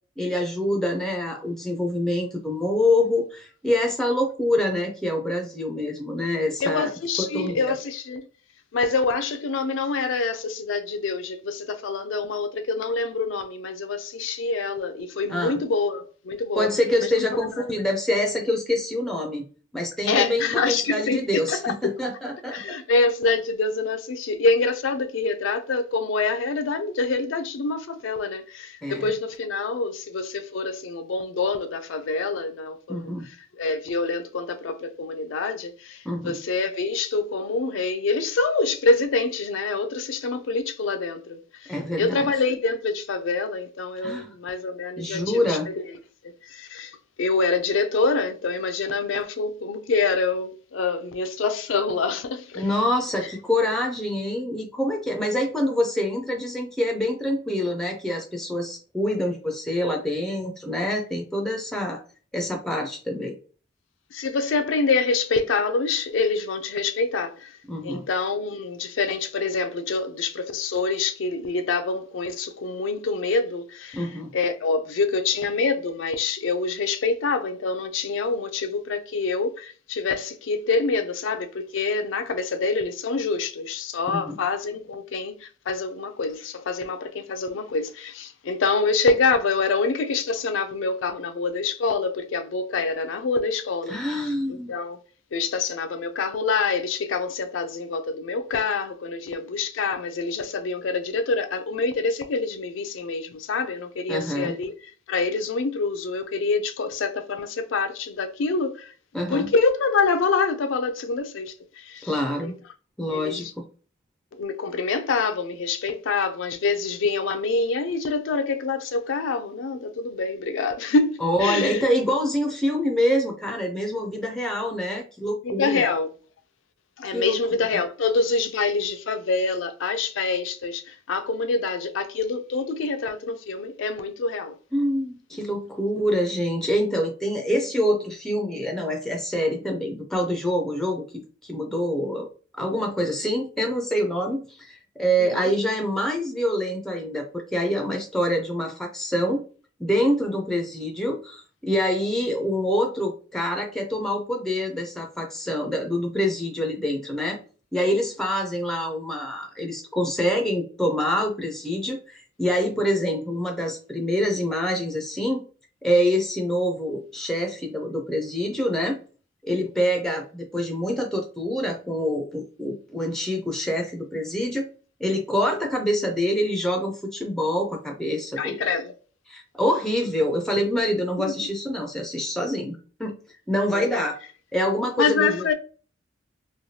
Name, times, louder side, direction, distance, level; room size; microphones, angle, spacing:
voice 1, 0.2-6.9 7.3-7.6 15.3-15.6 16.6-19.5 19.7-22.6 28.8-29.1 32.9-33.3 36.1-36.4 41.7-42.3 44.0-44.3 45.0-45.7 52.6-62.0 62.3-63.3 67.7-68.1 73.9-74.3 84.1-84.4 93.9-94.7 104.1-104.6 109.1-109.5 112.0-112.5 113.0-113.7 121.2-125.9 127.1-127.4 134.7-141.2 141.5-142.3 142.5-149.4 149.8-157.4 157.7-165.4 165.8-169.0 169.4-174.7 175.0-178.6 179.3-183.2 183.5-184.1 184.5-185.4, left 1 dB, 5° left, 0.4 m, -26 dB
voice 2, 6.6-8.3 8.7-16.7 17.0-17.6 20.1-21.9 22.5-45.6 45.9-46.0 46.5-52.6 64.1-67.5 67.8-94.1 94.5-95.0 95.3-104.7 105.1-108.9 109.3-112.1 112.4-112.5 113.1-113.5 114.3-121.8 125.4-126.1 127.0-134.6 145.2-145.4 178.4-178.9 181.2-181.3 183.7-184.0 185.0-185.5, left 4 dB, 75° left, 0.4 m, -26 dB
3.1 x 2.2 x 2.7 m
head